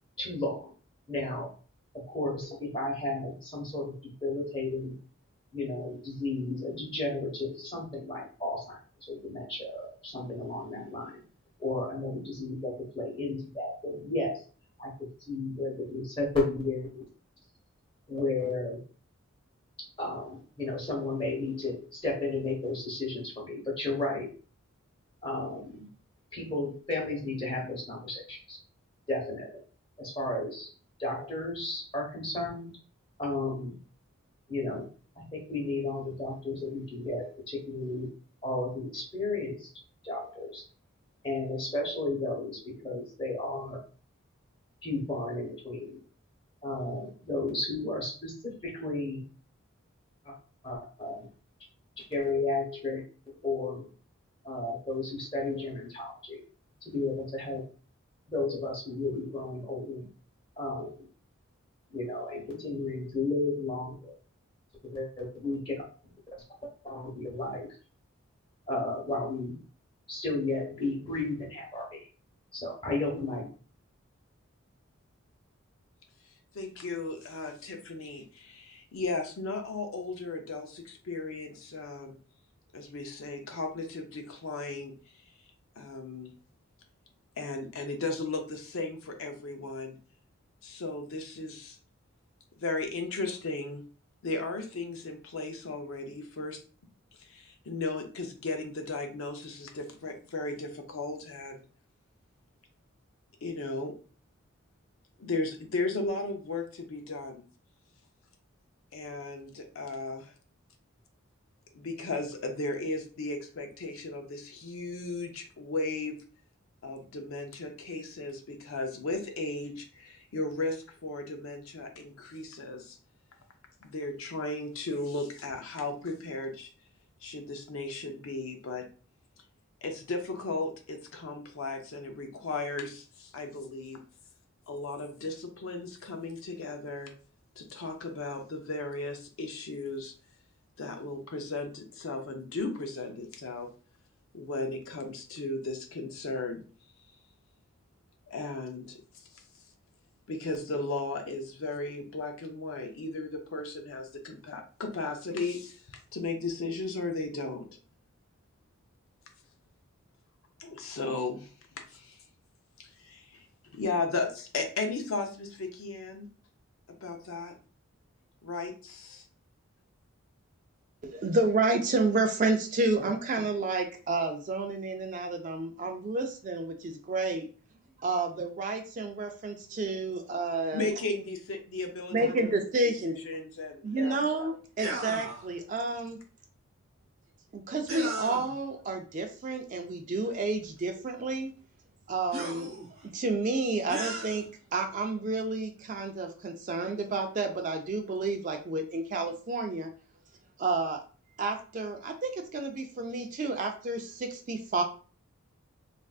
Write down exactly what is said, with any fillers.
too long. Now, of course, if I have some sort of debilitating, you know, disease, a degenerative, something like Alzheimer's or dementia or something along that line, or another disease that could play into that, then yes, I could see where there were several years where, um, you know, someone may need to step in and make those decisions for me. But you're right. Um, people, families need to have those conversations, definitely. As far as doctors are concerned, um, you know, I think we need all the doctors that we can get, particularly all of the experienced doctors, and especially those because they are few far in between. Uh, those who are specifically uh, uh, uh, geriatric or uh, those who study gerontology to be able to help those of us who will be growing older, um, you know, and continuing to live longer so that we can have the best quality of life uh, while we still yet be breathe and have our baby. So I don't like. Thank you, uh, Tiffany. Yes, not all older adults experience, um, as we say, cognitive decline, um, and and it doesn't look the same for everyone. So this is very interesting. There are things in place already. First, you know, because getting the diagnosis is diff- very difficult, and you know, there's there's a lot of work to be done, and uh, because there is the expectation of this huge wave of dementia cases, because with age, your risk for dementia increases. They're trying to look at how prepared should this nation be, but it's difficult, it's complex, and it requires, I believe, a lot of disciplines coming together to talk about the various issues that will present itself and do present itself when it comes to this concern. And because the law is very black and white, either the person has the compa- capacity to make decisions or they don't. So, yeah, that's, any thoughts, Miz Vicki Ann, about that? Rights? The rights in reference to, I'm kind of like uh, zoning in and out of them. I'm listening, which is great. Uh, the rights in reference to uh, making the, the ability making to decisions. decisions and, you yeah. know, exactly. Um, because we all are different and we do age differently. Um, to me, I don't think I, I'm really kind of concerned about that, but I do believe, like with in California, uh, after I think it's going to be for me too. After sixty-five,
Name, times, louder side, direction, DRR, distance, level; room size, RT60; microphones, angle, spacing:
voice 1, 0.2-0.7 1.1-1.5 1.9-4.9 5.5-8.8 9.1-11.2 11.6-14.4 14.8-17.0 18.1-18.8 19.8-24.3 25.2-25.9 26.3-28.6 29.1-29.6 30.0-30.7 31.0-32.7 33.2-33.8 34.5-34.8 35.1-38.1 38.4-39.7 40.0-40.6 41.2-43.8 44.8-46.0 46.6-49.2 50.2-50.3 50.6-51.3 52.0-53.0 53.3-53.9 54.4-56.4 56.8-57.6 58.3-60.1 60.6-61.1 61.9-64.1 64.8-67.8 68.7-69.6 70.1-72.0 72.5-73.5, left 2 dB, 25° left, -2 dB, 1.0 m, -33 dB
voice 2, 76.5-82.2 82.7-84.9 85.8-86.3 87.4-90.0 90.6-91.8 92.6-93.8 94.2-96.6 97.2-101.6 103.4-103.9 105.2-107.4 108.9-110.3 111.7-116.2 116.8-123.0 123.8-126.7 127.2-128.8 129.8-134.0 134.7-137.1 137.6-140.1 140.8-143.7 144.3-146.6 148.3-149.0 150.3-155.8 156.1-157.7 160.6-161.5 161.8-162.2 162.8-163.4 163.7-166.3 167.0-167.5 168.4-169.2 173.4-173.5 180.7-182.1 183.0-184.2, left 3 dB, 80° left, 4 dB, 0.5 m, -35 dB
voice 3, 171.0-177.5 178.0-180.9 182.1-183.3 183.8-186.2 187.5-191.5 192.1-192.7 193.0-194.4 194.7-199.9 200.6-201.0 201.4-204.8, right 2 dB, 35° right, 5 dB, 0.3 m, -30 dB
sound 1, 184.8-185.5 187.9-188.5 190.6-190.7 192.3-193.0 193.9-194.4, right 2 dB, 80° right, 0.9 m, -35 dB
3.3 x 2.5 x 2.3 m, 0.38 s
head